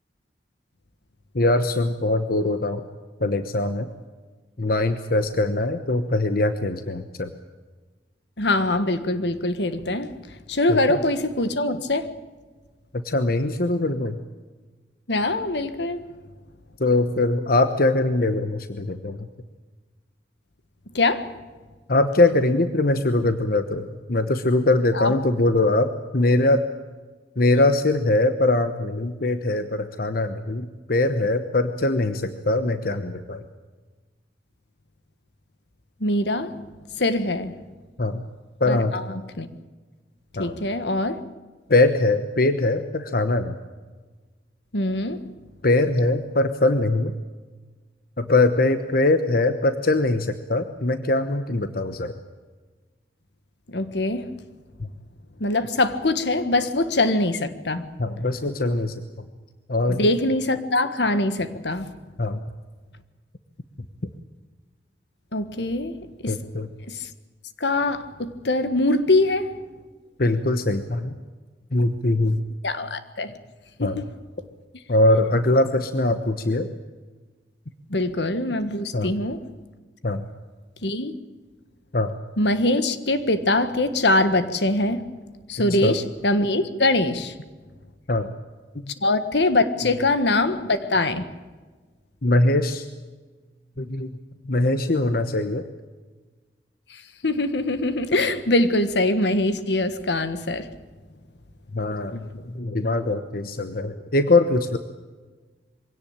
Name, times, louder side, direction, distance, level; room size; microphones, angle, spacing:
voice 1, 1.3-2.8 3.2-3.9 4.6-7.3 10.7-11.0 12.9-14.2 16.8-19.3 21.9-26.6 27.4-33.4 38.0-38.2 38.6-39.0 40.4-40.5 41.7-43.6 45.6-47.1 48.2-52.1 54.8-54.9 58.0-59.2 59.7-60.1 62.2-62.4 66.3-66.7 70.2-71.2 71.7-72.4 73.8-74.0 74.9-76.7 78.9-79.1 80.0-80.2 81.9-82.2 85.6-86.0 88.1-88.3 89.8-89.9 92.2-92.9 93.8-94.1 94.4-95.6 101.7-104.8, left 2 dB, 55° left, 1.1 m, -22 dB
voice 2, 8.4-10.1 10.5-12.1 15.1-16.1 20.9-21.2 24.9-25.1 36.0-36.5 37.0-37.6 38.7-39.5 40.4-41.2 44.7-45.2 53.7-54.3 55.4-57.8 60.0-61.9 65.3-65.9 66.2-66.3 66.9-67.0 67.6-69.5 72.6-73.3 73.8-74.0 77.9-79.4 80.8-81.1 82.4-85.0 85.5-87.3 89.0-91.2 97.2-100.7, left 2 dB, 75° left, 1.6 m, -23 dB
23.5 x 17.0 x 8.8 m
head